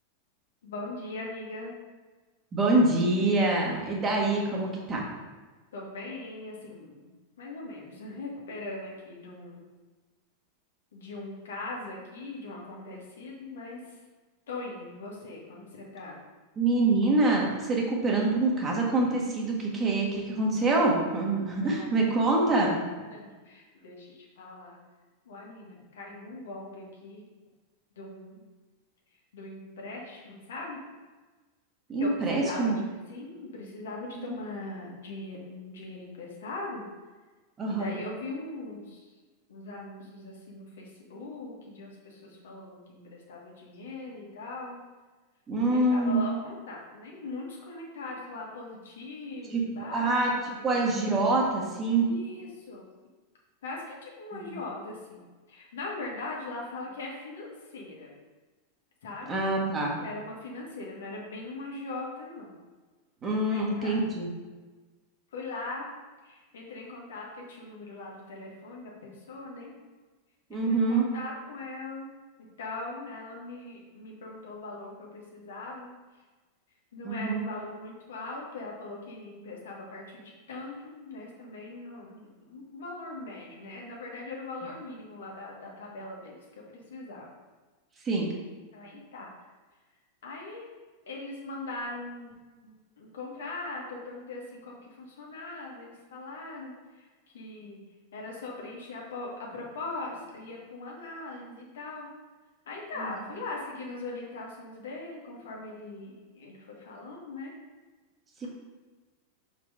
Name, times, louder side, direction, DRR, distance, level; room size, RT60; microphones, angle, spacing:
voice 1, 0.6-1.7 5.7-7.1 7.4-9.6 10.9-13.8 14.5-16.2 21.6-21.9 23.1-24.8 25.2-27.2 27.9-28.4 29.3-30.8 32.0-32.7 33.1-36.9 37.7-39.1 39.5-44.8 45.6-50.5 50.7-50.8 52.0-52.9 53.6-55.2 55.5-57.5 57.7-58.1 59.0-59.3 60.0-62.5 63.5-64.0 65.3-65.9 66.2-69.7 70.5-72.1 72.6-75.9 76.9-86.3 86.7-87.3 88.7-89.3 90.2-90.7 91.1-92.3 92.6-97.1 97.3-97.8 98.1-102.1 102.7-107.5, left 2 dB, 60° left, -2 dB, 1.7 m, -40 dB
voice 2, 2.5-5.0 16.6-22.8 31.9-32.8 34.2-34.4 37.6-37.9 45.5-46.3 49.5-49.6 49.9-52.1 54.5-54.6 59.3-59.9 63.2-64.3 70.5-71.1 77.0-77.5 88.0-88.3 103.0-103.1 108.4-108.5, right 2 dB, 20° right, -1 dB, 1.7 m, -25 dB
6.4 x 4.5 x 4.9 m, 1.3 s
figure-of-eight pair, 90°, 0 cm